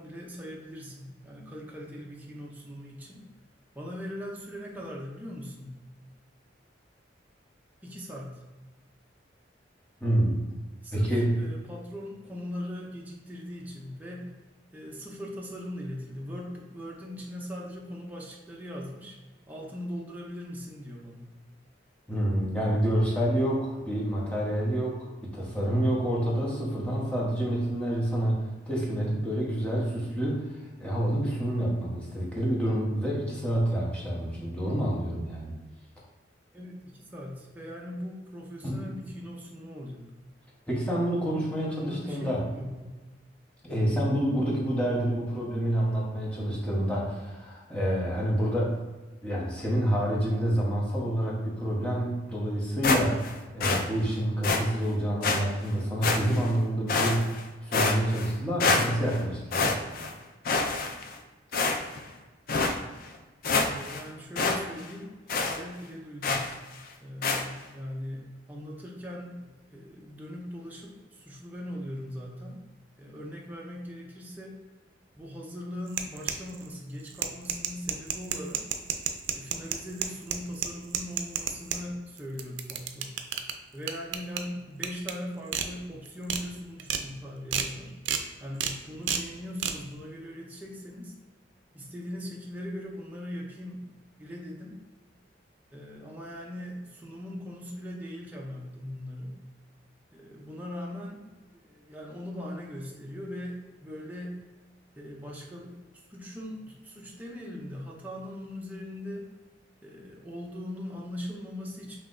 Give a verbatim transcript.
bile sayabilirsin. Yani kaliteli bir keynote sunumu için. Bana verilen süre ne kadardı biliyor musun? İki saat. Hmm. Peki. E, patron konuları geciktirdiği için ve e, sıfır tasarımla iletildi. Word, Word'ün içine sadece konu başlıkları yazmış. Altını doldurabilir misin diyor bana. Hmm. Yani görsel yok, bir materyal yok, bir tasarım yok ortada. Sıfırdan sadece metinleri sana teslim edip böyle güzel, süslü, e, havalı bir sunum yapmanı istedikleri bir durum ve iki saat vermişler bunun için. Doğru mu anlıyorum yani? Evet, iki saat ve yani bu profesyonel bir keynote sunumu olacak. Peki sen bunu konuşmaya çalıştığında, e, sen bu, buradaki bu derdini, bu problemini anlatmaya çalıştığında, e, hani burada yani senin haricinde zamansal olarak bir problem dolayısıyla e, bu işin kaliteli olacağını anlattığında sana çözüm anlamında bir şey söylemeye çalıştılar. Nasıl yaklaştılar? Yani şöyle söyleyeyim, ben bile duydum. Ee, yani anlatırken e, dönüp dolaşıp suçlu ben oluyorum zaten. E, örnek vermek gerekirse bu hazırlığın başlamaması, geç kalmasının sebebi olarak finalize bir sunum tasarımının olmasını söylüyordu patron. Ve yani ben beş tane farklı opsiyon sunmuştum tarihe. Yani bunu beğeniyorsunuz, buna göre üretecekseniz istediğiniz şekillere göre bunları yapayım bile dedim. Ee, ama yani sunumun konusu bile değilken yaptım bunları. Ee, buna rağmen yani onu bahane gösteriyor ve böyle e, başka suçun, suç demeyelim de hatanın onun üzerinde olduğunun anlaşılmaması için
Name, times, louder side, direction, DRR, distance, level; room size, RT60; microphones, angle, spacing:
voice 1, 0.0-3.3 3.7-5.8 7.8-8.4 10.8-14.3 14.7-19.2 19.5-21.3 36.5-40.1 41.2-43.0 63.4-66.5 67.0-72.6 73.0-74.6 75.2-78.7 79.3-83.2 83.7-88.0 88.4-91.1 91.7-94.8 95.7-99.4 100.1-104.4 105.0-105.8 106.1-109.3 109.8-112.0, equal, 10° right, -3 dB, 0.5 m, -40 dB
voice 2, 10.0-10.4 10.9-11.4 22.1-35.5 38.6-38.8 40.7-42.4 43.6-48.8 49.2-57.3 57.6-59.7, right 1 dB, 5° left, -5 dB, 1.0 m, -28 dB
sound 1, 52.8-53.3 53.6-53.8 54.4-54.6 55.2-55.4 56.0-56.5 56.9-57.4 57.7-58.3 58.6-59.2 59.5-60.1 60.4-61.1 61.5-62.0 62.5-62.7 63.1-63.2 63.4-64.0 64.4-64.6 64.8-64.9 65.3-65.6 66.2-66.5 67.2-67.4, left 3 dB, 50° left, 0.4 m, -26 dB
Duct Tape Delay, 75.9-76.7 77.1-81.8 82.2-83.5 83.9-84.4 84.8-85.1 85.5-85.7 86.1-86.4 86.8-87.0 87.5-87.7 88.0-88.2 88.6-88.7 89.1-89.2 89.6-89.7, right 8 dB, 80° right, 0.4 m, -30 dB
5.5 x 2.9 x 2.6 m, 1.2 s
head